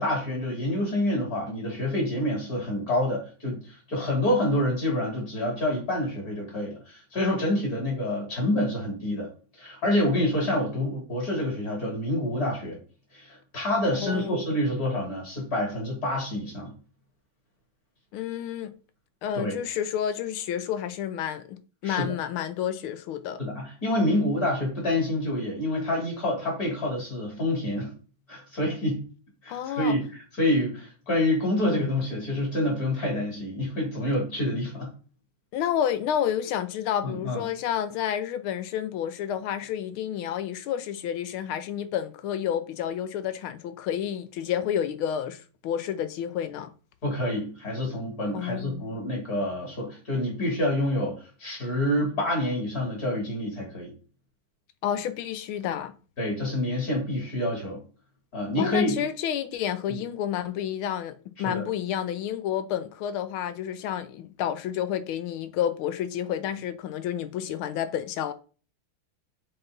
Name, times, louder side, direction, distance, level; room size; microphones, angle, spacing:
voice 1, 0.0-9.3 9.6-12.8 13.1-16.7 19.3-19.6 21.8-22.1 23.4-27.9 28.3-29.0 29.4-30.0 30.4-34.9 37.0-37.4 47.0-53.9 56.2-57.8 58.3-59.0 59.9-60.0 61.4-61.7, left 1 dB, 45° left, 3.6 m, -27 dB
voice 2, 13.9-14.3 18.1-18.7 19.2-23.4 29.5-30.0 35.5-46.7 48.3-48.9 54.8-55.9 58.6-68.3, left 9 dB, 85° left, 1.6 m, -30 dB
7.7 x 4.0 x 3.9 m
omnidirectional pair, 2.3 m